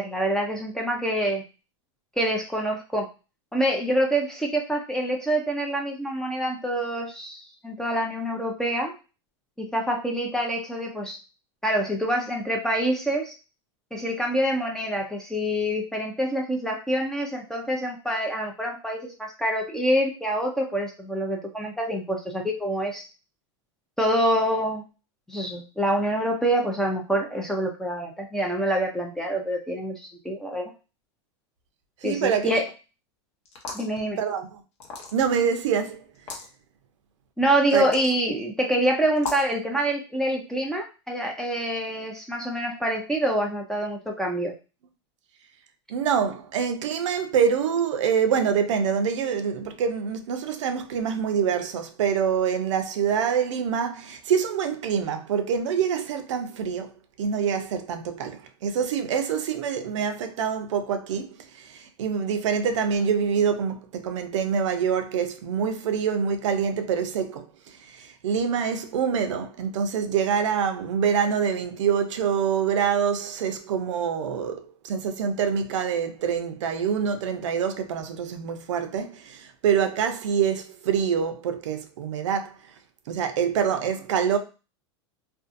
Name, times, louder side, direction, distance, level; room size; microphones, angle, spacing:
voice 1, 0.0-1.4 2.2-3.1 3.5-8.9 9.6-11.2 11.6-13.3 13.9-23.1 24.0-24.8 25.3-29.9 30.2-30.7 32.0-32.7 33.7-34.2 37.4-44.5, right 1 dB, 5° left, 0.4 m, -26 dB
voice 2, 32.0-32.6 34.2-34.6 35.1-36.0 37.7-37.9 45.9-56.9 57.2-67.5 67.9-82.5 83.1-84.4, right 7 dB, 85° right, 0.5 m, -25 dB
sound 1, 33.5-33.9 34.8-35.4 36.1-36.5 37.7-38.2 39.2-39.5, left 4 dB, 65° left, 0.9 m, -36 dB
2.6 x 2.4 x 2.5 m
supercardioid pair, 135°, 15 cm